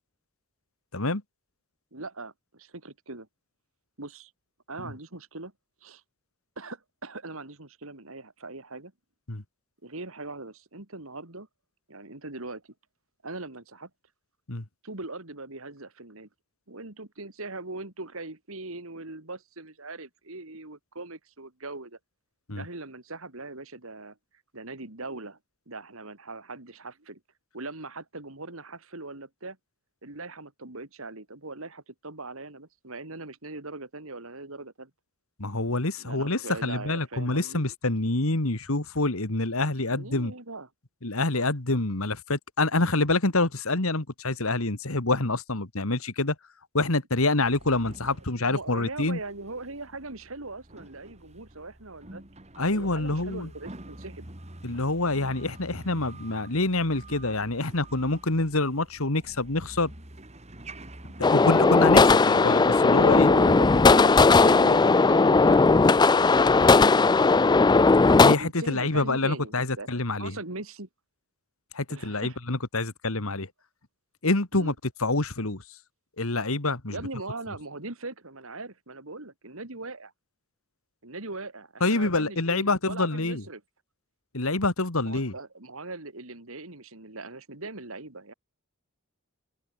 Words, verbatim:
تمام. لا مش فكرة كده. بص، انا ما مم. عنديش مشكلة. انا ما عنديش مشكلة من اي في اي حاجة، مم. غير حاجة واحدة بس. انت النهاردة، يعني انت دلوقتي، انا لما انسحبت مم. طوب الارض بقى بيهزق في النادي، وانتوا بتنسحبوا وانتوا خايفين والبص مش عارف ايه والكوميكس والجو ده. مم. الاهلي لما انسحب، لا يا باشا، ده ده نادي الدولة، ده احنا ما حدش حفل. ولما حتى جمهورنا حفل ولا بتاع، اللائحة ما اتطبقتش عليه. طب هو اللائحة بتطبق عليا انا بس، مع ان انا مش نادي درجة تانية ولا نادي درجة تالتة. ما هو لسه ده هو انا لسه في خلي ده، بالك، هم فاهم لسه قصدي؟ مستنيين يشوفوا ان الاهلي مستنيين قدم. ايه بقى؟ الاهلي قدم ملفات. انا انا خلي بالك، انت لو تسالني انا ما كنتش عايز الاهلي ينسحب، واحنا اصلا ما بنعملش كده. واحنا اتريقنا عليكم لما انسحبتوا مش عارف هو هي مرتين. يعني هو هي حاجة مش حلوة اصلا لاي جمهور، سواء احنا ولا انتوا. هو ايوه، حاجة اللي مش حلوة هو ان فرقتي تنسحب. اللي هو يعني احنا احنا ما, ما ليه نعمل كده؟ يعني احنا كنا ممكن ننزل الماتش ونكسب نخسر. وكنا كنا هنكسب بس اللي هو ايه، هي حته نتسحب اللعيبه بقى عايزين اللي انا كنت تاني، عايز فاهم اتكلم عليها. قصدك ميسي. حته اللعيبه اللي انا كنت عايز اتكلم عليها. انتوا ما بتدفعوش فلوس، اللعيبه مش يا ابني، ما بتاخد هو انا فلوس. ما هو دي الفكرة، ما انا عارف، ما انا بقول لك النادي واقع. النادي واقع، طيب احنا يبقى بنبني اللعيبه ستاديوم ولا هتفضل عارفين ليه؟ نصرف. اللعيبه هتفضل ما هو ليه؟ ما هو انا اللي اللي مضايقني مش ان، لا انا مش متضايق من اللعيبة يعني.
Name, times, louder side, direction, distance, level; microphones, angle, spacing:
voice 1, 1.9-3.3 4.0-4.3 4.7-5.5 5.8-6.0 6.6-8.9 9.8-11.5 11.9-12.6 13.2-13.9 14.8-16.3 16.7-22.0 22.5-24.2 24.5-25.4 25.7-27.2 27.5-29.6 30.0-34.9 36.0-37.6 39.9-40.7 48.3-52.3 52.6-54.3 63.2-67.6 68.1-69.9 70.2-70.9 71.9-72.4 74.5-74.7 76.9-80.1 81.0-83.6 85.0-88.3, right 2 dB, 65° right, 2.8 m, -40 dB
voice 2, 35.4-40.3 41.0-46.4 46.7-49.2 52.6-53.5 54.6-59.9 61.3-63.3 68.2-70.4 71.7-73.5 74.2-74.7 75.0-75.6 76.2-77.0 81.8-83.4 84.3-85.3, left 2 dB, 70° left, 2.3 m, -26 dB
sound 1, 47.4-66.8, right 1 dB, 30° right, 3.0 m, -47 dB
sound 2, 61.2-68.3, left 3 dB, 20° left, 0.4 m, -18 dB
head